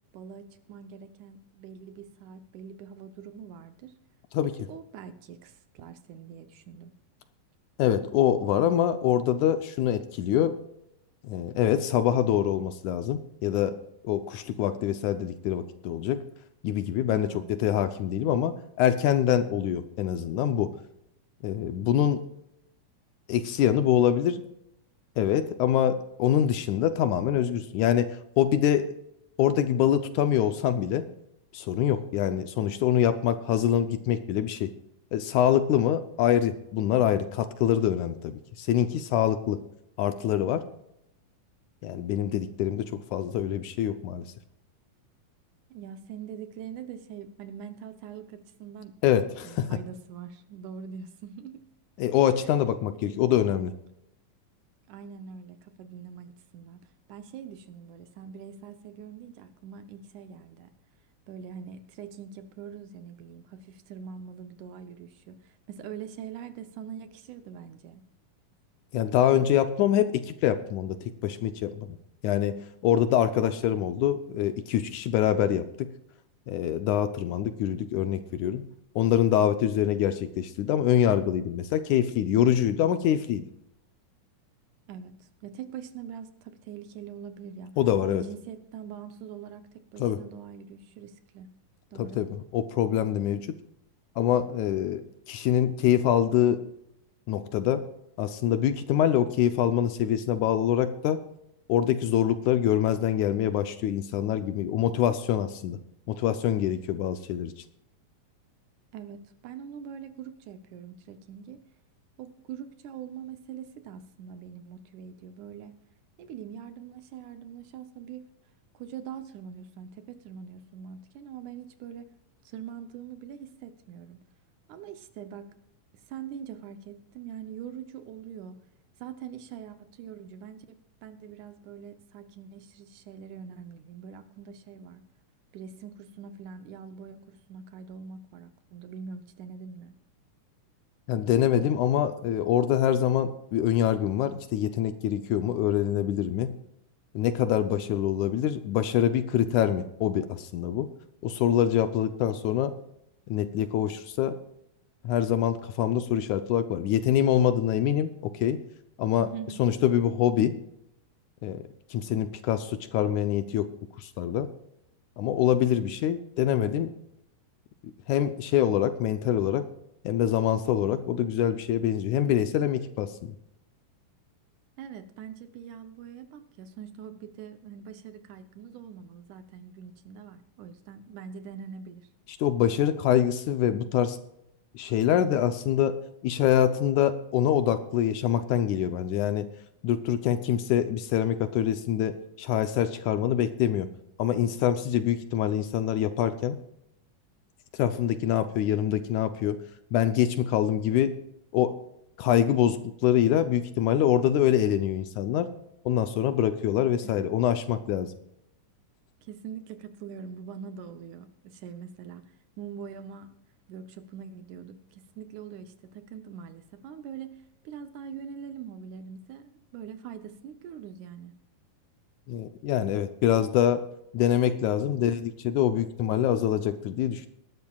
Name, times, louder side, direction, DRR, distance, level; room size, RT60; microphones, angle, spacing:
voice 1, 0.1-4.0 4.7-6.9 17.1-17.6 45.7-49.0 49.4-51.7 53.1-53.2 54.9-60.7 61.3-68.0 84.9-87.7 88.1-91.5 91.9-92.2 108.9-111.7 112.2-115.8 116.2-118.3 118.7-122.1 122.5-124.2 124.7-125.5 126.1-128.6 129.0-135.0 135.5-139.9 159.2-159.6 174.8-182.1 207.0-207.3 209.2-213.3 213.7-221.3, right 7 dB, 75° right, 10 dB, 2.1 m, -43 dB
voice 2, 7.8-10.6 11.2-13.8 14.0-16.2 16.6-17.3 17.6-20.7 21.4-22.2 23.3-24.4 25.2-28.9 29.4-31.0 31.5-34.7 35.1-39.6 40.0-40.6 41.8-44.2 49.0-49.7 52.0-53.7 68.9-71.0 71.2-72.0 72.2-75.9 76.5-78.6 79.0-83.5 87.8-88.2 90.0-90.2 92.0-92.3 92.5-93.5 94.2-95.0 95.3-96.6 97.3-97.8 98.2-101.2 101.7-105.8 106.1-107.5 141.1-146.5 147.2-150.9 151.2-152.7 153.3-154.4 155.0-158.6 159.0-159.3 159.6-160.6 161.4-163.7 164.0-164.5 165.2-166.9 168.1-169.6 170.0-173.4 182.4-184.2 184.8-186.0 186.2-189.5 189.8-193.9 194.2-196.6 197.7-199.6 199.9-201.1 201.5-201.7 202.2-205.5 205.9-208.1 222.3-223.8 224.1-227.3, left 10 dB, 75° left, 10 dB, 1.9 m, -25 dB
19.5 x 12.0 x 2.3 m, 0.78 s
omnidirectional pair, 3.8 m